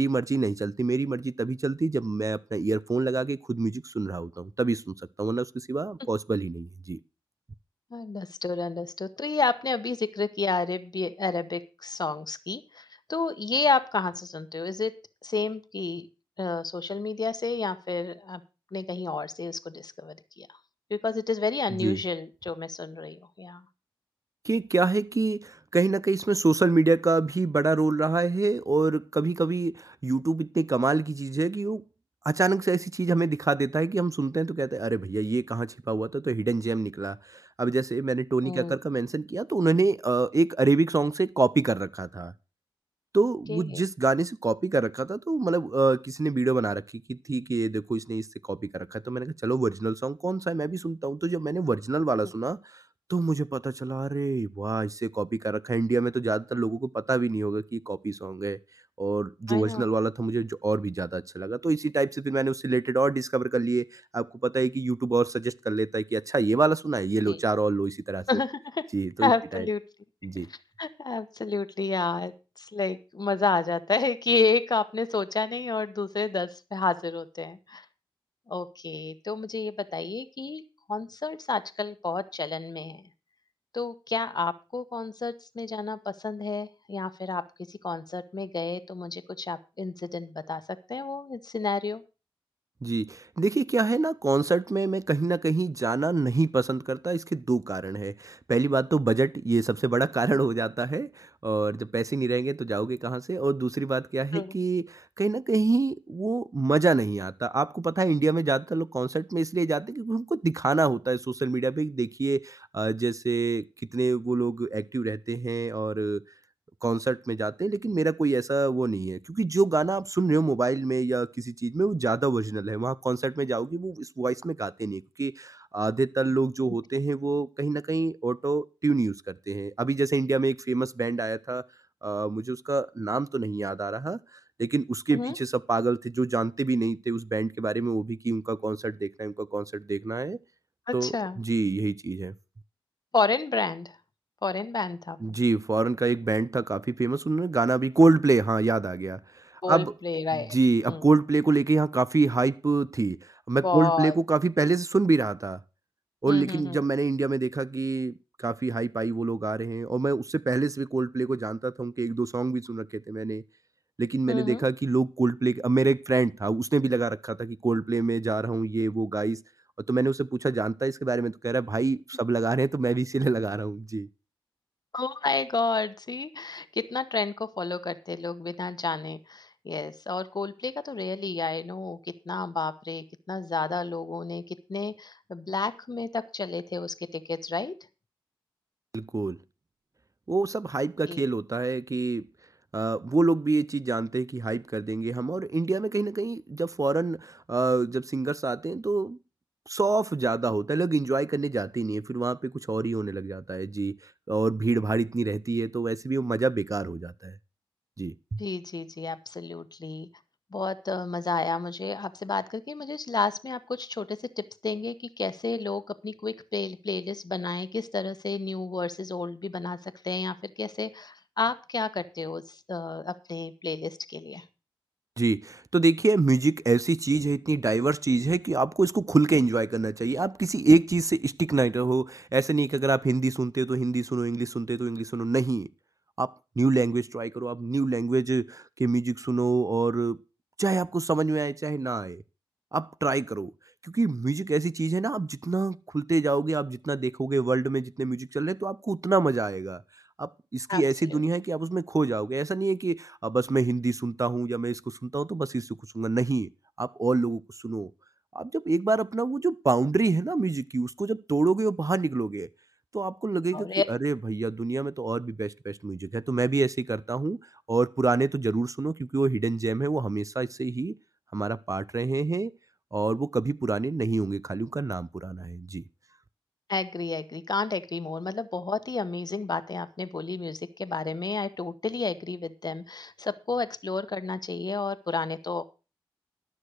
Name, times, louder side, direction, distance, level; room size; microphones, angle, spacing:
voice 1, 0.0-7.0 21.8-22.0 24.4-31.8 32.2-42.3 43.1-46.8 47.1-52.8 53.1-58.6 59.0-68.2 68.9-69.7 70.2-70.5 92.8-113.7 113.9-116.2 116.8-131.7 132.0-140.4 140.9-142.3 145.2-149.9 150.3-155.6 156.2-163.4 164.0-169.4 169.9-174.1 188.9-189.4 190.3-192.3 192.7-199.2 199.7-207.3 208.0-208.4 225.2-235.7 236.2-240.2 240.6-242.2 242.7-243.5 243.8-249.8 250.2-256.5 256.8-257.9 258.3-262.5 262.9-267.4 267.7-270.9 271.3-272.5 272.9-275.8, right 3 dB, 35° right, 0.6 m, -26 dB
voice 2, 7.9-14.9 15.2-16.1 16.4-18.4 18.7-20.5 20.9-23.6 38.4-38.7 43.5-43.8 59.5-59.8 67.3-67.4 68.3-68.8 69.2-69.8 70.4-77.8 78.5-80.6 80.9-83.0 83.7-87.4 87.7-90.6 90.9-92.0 104.3-104.5 135.1-135.4 140.9-141.4 143.1-144.0 144.4-145.4 149.6-150.5 150.9-151.0 153.6-154.1 156.3-156.8 164.3-164.7 174.9-187.7 191.1-191.3 208.4-210.1 210.5-214.2 214.6-224.4 250.7-251.2 263.5-263.8 276.7-285.6, left 4 dB, 45° left, 1.1 m, -30 dB
12.5 x 6.5 x 6.4 m
cardioid pair, 55°, 9 cm